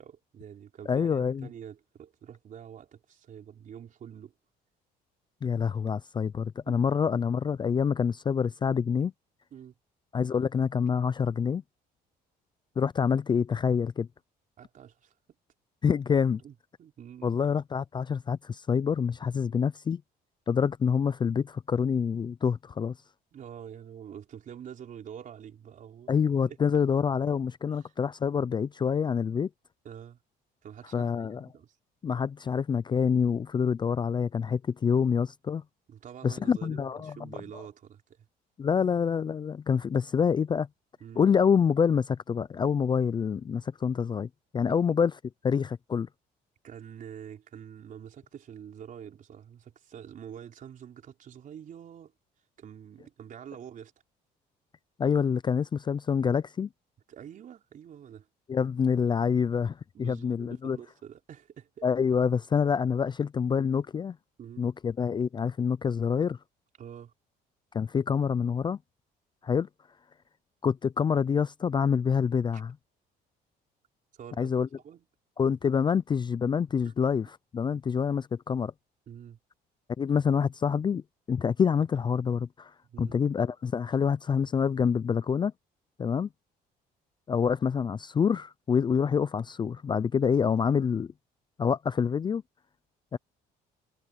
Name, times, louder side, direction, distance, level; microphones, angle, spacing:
voice 1, 0.0-4.3 6.7-6.9 9.5-9.8 14.6-15.1 16.4-17.4 23.3-26.1 26.5-26.6 27.7-27.9 29.8-30.2 30.6-31.8 35.9-38.3 41.0-41.2 44.9-45.0 46.6-52.1 52.6-53.9 57.1-58.3 59.9-61.9 64.4-64.7 66.8-67.1 72.5-72.6 74.1-75.1 76.8-76.9 79.1-79.4 82.8-83.2 90.2-90.4, right 9 dB, 50° right, 3.9 m, -46 dB
voice 2, 0.9-1.5 5.4-9.1 10.1-11.6 12.8-14.1 15.8-16.4 17.2-20.0 20.5-23.0 26.1-29.5 30.9-31.5 32.0-35.6 36.2-37.1 37.5-37.6 38.6-40.7 41.2-45.1 45.4-46.1 55.0-56.7 58.5-60.8 61.8-64.2 64.6-66.4 67.7-68.8 69.4-69.7 70.6-72.7 74.4-74.7 75.4-78.7 80.0-81.0 81.3-82.7 83.0-85.5 86.0-86.3 87.3-91.1 91.6-92.4 93.1-93.2, left 6 dB, 25° left, 0.4 m, -26 dB
cardioid pair, 110°, 17 cm